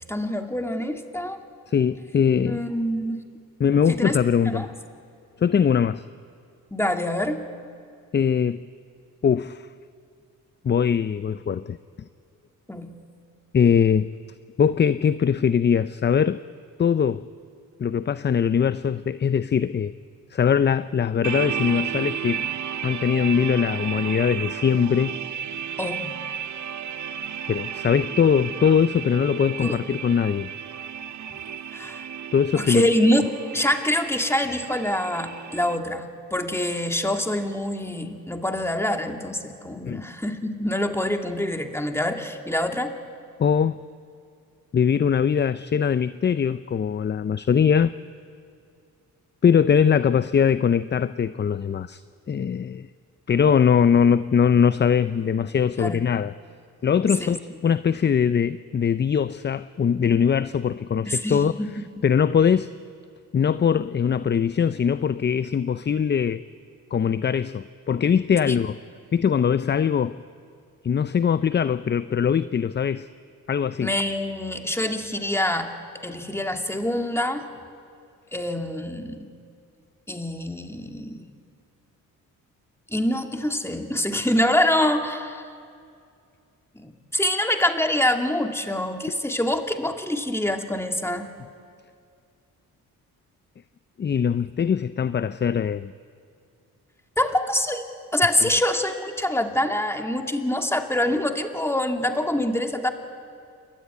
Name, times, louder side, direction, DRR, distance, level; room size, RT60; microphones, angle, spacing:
voice 1, 0.1-1.4 2.5-3.2 3.9-4.2 4.4-4.7 6.7-7.4 12.7-12.9 25.8-26.2 29.4-29.8 31.7-32.0 32.5-33.2 33.5-42.9 55.8-56.1 57.2-57.4 61.1-62.0 68.5-68.6 73.8-75.7 76.0-77.4 78.3-79.3 80.1-81.2 82.9-85.4 86.8-91.3 97.2-97.8 98.1-102.9, left 1 dB, 5° left, 4 dB, 2.2 m, -25 dB
voice 2, 1.7-2.6 3.6-4.7 5.4-6.0 8.1-8.6 9.2-9.7 10.6-11.8 13.5-14.1 14.6-16.4 16.8-17.2 17.8-19.9 20.3-22.5 22.8-25.2 27.5-30.5 32.3-32.9 39.9-40.0 43.4-43.8 44.7-47.9 49.4-52.0 52.3-52.9 53.3-56.3 56.8-61.5 62.0-62.7 63.3-66.4 66.9-68.8 69.1-70.2 70.8-73.1 73.5-73.9 94.0-95.9 98.4-98.5, left 7 dB, 30° left, 14 dB, 0.5 m, -21 dB
sound 1, 21.2-35.8, right 8 dB, 50° right, 0.8 m, -33 dB
30.0 x 12.5 x 9.5 m, 2.3 s
cardioid pair, 70°, 36 cm